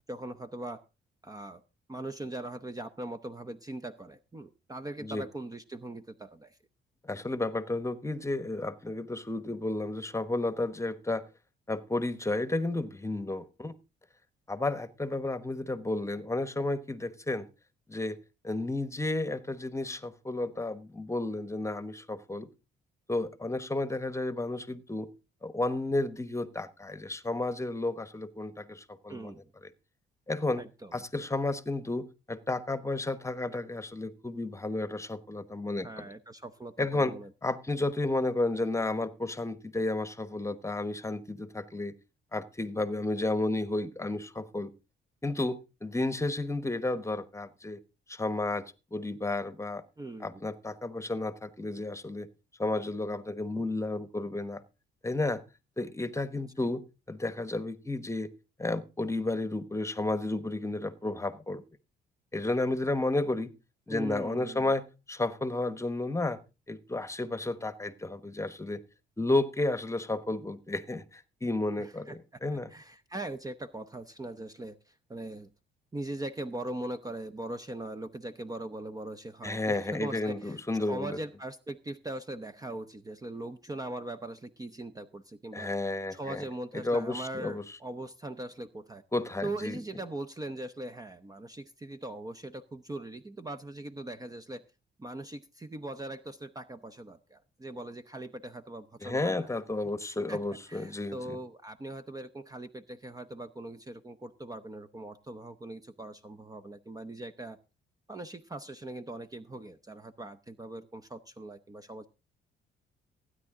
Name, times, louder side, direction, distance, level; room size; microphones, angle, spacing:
voice 1, 0.1-0.8 1.2-1.6 1.9-6.6 29.1-29.4 30.6-31.3 35.8-37.3 50.0-50.4 56.6-56.7 63.9-64.7 71.8-72.2 72.7-75.5 75.9-80.6 80.8-85.7 86.1-89.0 89.4-94.6 95.0-99.5 100.3-100.4 100.7-107.6 108.1-112.1, right 2 dB, 20° right, 0.7 m, -40 dB
voice 2, 7.0-11.2 11.7-13.7 14.5-17.5 17.9-18.2 18.4-22.5 23.1-25.1 25.4-29.3 30.3-30.6 30.9-36.1 36.8-37.1 37.4-41.9 42.3-44.7 45.2-47.8 48.1-49.8 50.2-52.3 52.6-54.6 55.0-55.4 55.8-56.8 57.1-58.3 58.6-61.6 62.3-63.5 63.9-66.4 66.7-68.8 69.2-72.7 79.4-81.2 85.5-86.4 86.7-87.6 89.1-89.8 99.0-101.4, left 2 dB, 15° left, 1.1 m, -32 dB
16.0 x 9.5 x 3.7 m
cardioid pair, 90°, 20 cm